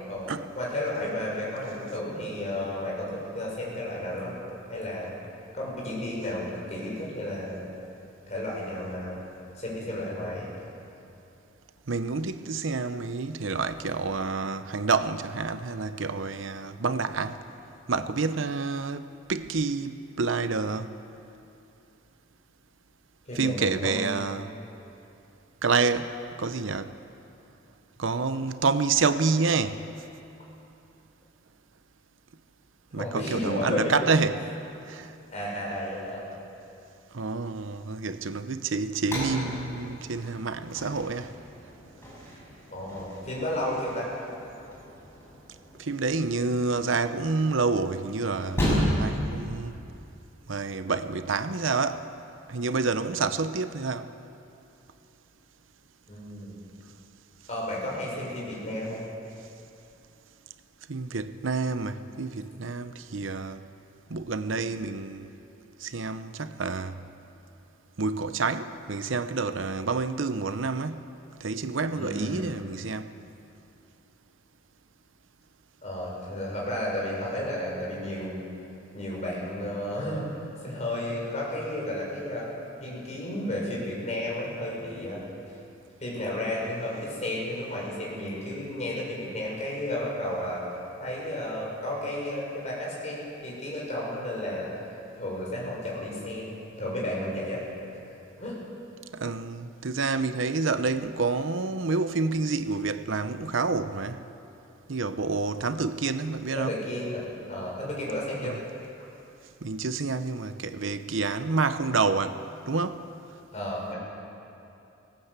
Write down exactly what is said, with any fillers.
Còn quay trở lại về về quan hệ ứng xử thì uh, bạn có thể xem cái lại nào đó, hay là có một cái diễn viên nào kỹ nhất, hay là thể loại nào mà xem đi xem lại hoài? Mình cũng thích xem mấy thể loại kiểu uh, hành động chẳng hạn, hay là kiểu uh, băng đảng. Bạn có biết uh, Peaky Blinders không? Phim kể về uh, Clay, có gì nhỉ? Có ông Tommy Shelby ấy. Mà có kiểu đồng undercut đấy. Oh, kiểu chúng nó cứ chế chế meme trên mạng xã hội ấy. Ồ, phim đó lâu chưa ta? Phim đấy hình như ra cũng lâu rồi, hình như là hai không một bảy, mười tám hay sao á. Hình như bây giờ nó cũng sản xuất tiếp hay sao? Ừ. Ờ, bạn có hay xem phim Việt Nam không? Phim Việt Nam mà, phim Việt Nam thì uh, bộ gần đây mình xem chắc là Mùi Cỏ Cháy. Mình xem cái đợt uh, ba mươi tháng tư một tháng năm ấy, thấy trên web nó gợi ý để mình xem. Ờ, thật ra là tại vì thấy là tại vì nhiều nhiều bạn uh, sẽ hơi có cái gọi là cái uh, ý kiến về phim Việt Nam ấy, hơi bị uh, phim nào ra thì hơi ít xem, chứ nước ngoài thì xem nhiều, chứ nghe tới phim Việt Nam cái uh, bắt đầu uh, thấy uh, có cái cái bias, cái ý kiến ở trong, nên là thường người sẽ không chọn đi xem. Thường mấy bạn mình vậy á. Ừ, thực ra mình thấy cái dạo đây cũng có mấy bộ phim kinh dị của Việt làm cũng khá ổn mà, như kiểu bộ Thám Tử Kiên ấy, bạn biết không? Thám Tử Kiên, ờ, Thám Tử Kiên có xem chưa? Mình chưa xem, nhưng mà kể về kỳ án ma không đầu à, đúng không? Ờ.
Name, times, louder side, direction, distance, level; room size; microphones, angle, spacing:
voice 1, 0.6-4.4 4.7-5.1 5.5-7.7 8.3-9.2 9.6-10.5 23.3-24.2 32.9-33.9 35.3-36.2 42.7-44.1 56.1-56.5 57.5-59.0 71.9-72.4 75.8-78.4 78.9-80.2 80.6-82.5 82.8-85.2 86.0-90.6 91.0-94.7 95.2-97.6 98.4-98.6 106.5-108.6 113.5-114.0, left 1 dB, 35° left, 6.5 m, -32 dB
voice 2, 11.9-17.4 17.9-19.0 19.3-20.9 23.3-24.5 25.6-26.1 26.4-26.9 28.0-29.9 32.9-34.6 34.9-35.1 37.1-41.3 45.8-49.8 50.5-52.1 52.5-54.1 60.9-63.6 64.1-65.3 65.8-67.0 68.0-71.1 71.4-73.1 99.1-104.2 104.9-106.7 108.4-108.6 109.6-113.0, right 4 dB, 75° right, 0.8 m, -28 dB
sound 1, 38.6-49.3, equal, 15° left, 6.7 m, -34 dB
19.0 x 18.5 x 8.2 m
head